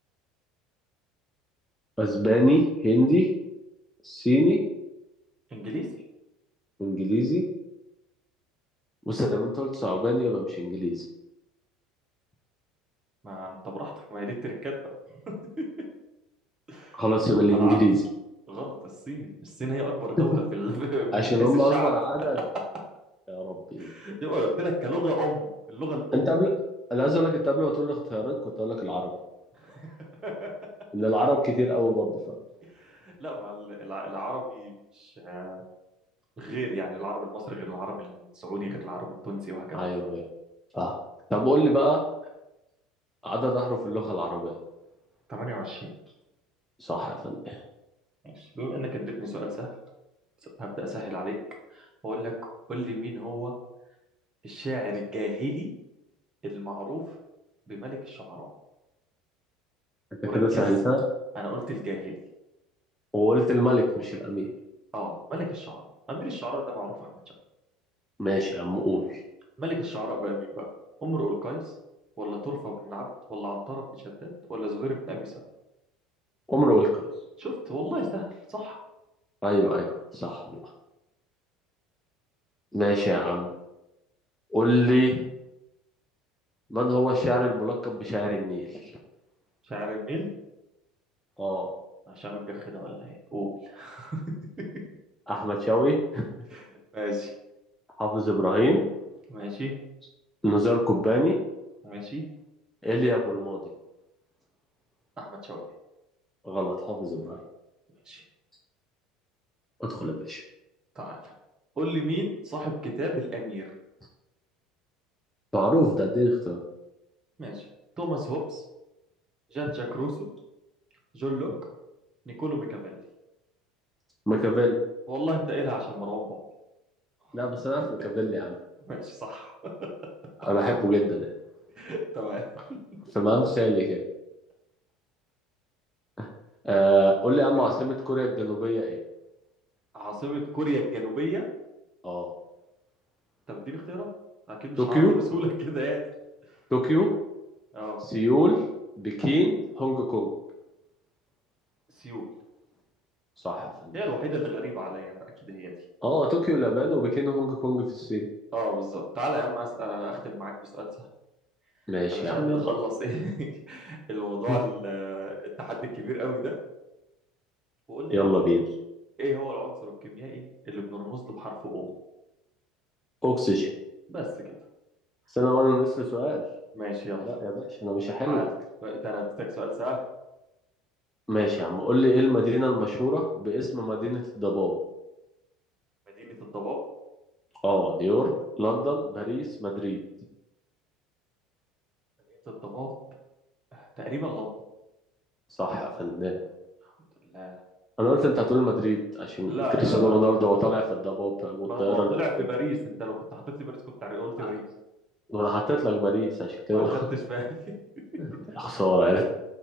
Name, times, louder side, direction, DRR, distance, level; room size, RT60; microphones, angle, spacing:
voice 1, 2.0-3.3 4.0-4.6 6.8-7.4 9.1-11.0 17.0-18.0 20.2-20.3 21.1-22.4 23.3-23.9 26.1-26.5 26.9-29.1 30.9-32.2 39.7-40.2 40.7-40.9 41.3-42.0 43.2-44.6 46.8-47.6 60.3-61.0 63.1-64.5 68.2-69.2 76.5-77.1 79.4-79.9 80.1-80.6 82.7-83.5 84.5-85.2 86.7-88.9 91.4-91.7 95.3-96.3 98.0-98.8 100.4-101.3 102.8-103.6 106.4-107.4 109.8-110.4 115.5-116.6 124.3-124.8 127.3-128.5 130.4-131.3 133.1-134.0 136.2-136.3 136.6-139.0 142.0-142.3 144.8-145.1 146.7-147.1 148.0-148.6 149.0-150.3 153.4-154.0 156.0-158.2 161.9-162.6 164.5-164.6 168.1-168.6 173.2-173.7 175.4-176.4 177.2-178.4 181.3-184.7 187.6-188.3 188.6-190.0 195.6-196.4 198.0-202.1 202.4-202.5 204.4-204.5 205.3-206.9 208.2-208.3 208.6-209.2, equal, 5° left, -3 dB, 0.4 m, -24 dB
voice 2, 5.5-5.9 13.2-14.7 15.3-15.7 16.7-17.0 17.5-17.8 18.5-18.7 19.1-21.9 22.3-22.4 23.8-26.3 29.5-30.5 32.7-35.6 36.4-39.9 45.3-45.9 48.3-49.7 50.6-51.4 51.7-52.3 52.7-53.5 54.4-55.7 56.4-57.2 57.7-58.5 60.2-60.7 61.3-62.1 64.9-67.1 69.6-70.7 71.0-71.7 72.2-73.8 74.2-75.3 77.4-78.8 89.6-90.3 92.1-94.2 96.5-97.3 99.3-99.7 101.8-102.2 105.2-105.6 108.1-108.2 111.0-111.3 111.8-113.7 117.4-117.7 118.0-118.6 119.5-120.3 121.1-121.5 122.3-123.0 125.1-126.3 128.8-129.9 131.7-132.4 139.9-141.4 143.5-144.1 144.5-146.0 147.7-148.0 152.0-152.2 153.9-155.1 155.4-155.7 158.5-160.9 162.1-166.5 167.9-168.3 169.2-171.9 174.1-174.3 176.7-177.4 178.2-178.5 178.8-180.0 186.2-186.8 192.3-192.9 193.7-194.5 196.8-196.9 197.2-197.6 199.4-200.1 201.7-204.6 206.7-207.6, equal, 25° right, 0 dB, 0.7 m, -33 dB
2.6 x 2.0 x 3.7 m, 0.93 s
figure-of-eight pair, 70°, 3 cm